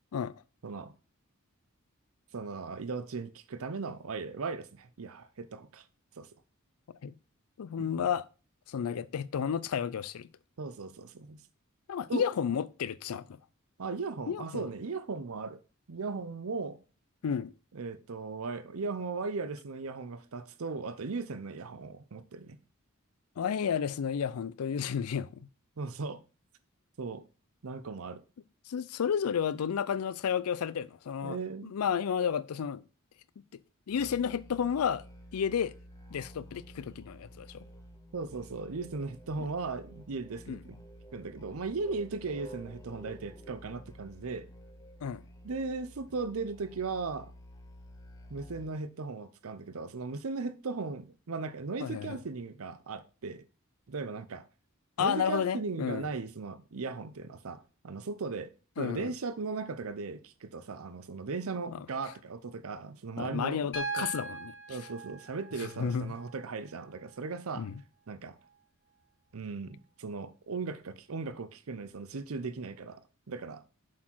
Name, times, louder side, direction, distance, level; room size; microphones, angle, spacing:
voice 1, 2.3-5.8 6.2-6.3 7.8-8.1 10.6-11.4 12.1-12.3 13.8-15.6 15.9-16.8 17.7-22.6 25.8-26.2 27.0-27.2 27.6-28.2 31.2-31.7 38.1-40.7 41.1-44.5 45.4-47.3 48.3-53.4 53.9-54.4 55.0-58.5 58.8-63.7 64.0-64.1 64.7-67.7 68.1-68.4 69.3-73.6, right 4 dB, 75° right, 0.6 m, -37 dB
voice 2, 7.6-8.3 8.7-10.3 11.9-13.4 14.3-14.7 17.2-17.5 23.4-25.5 28.7-31.4 31.6-32.8 33.9-35.0 35.3-35.7 36.1-37.6 39.4-39.5 40.5-40.6 45.0-45.2 51.8-52.2 55.0-56.1 58.8-59.1 61.7-61.9 63.2-64.8 65.8-66.1 67.6-67.8, left 7 dB, 85° left, 0.4 m, -32 dB
Musical instrument, 33.9-48.9, equal, 15° left, 0.8 m, -51 dB
Piano, 63.7-67.7 69.3-69.4, right 3 dB, 60° left, 1.5 m, -41 dB
7.4 x 4.3 x 4.5 m
head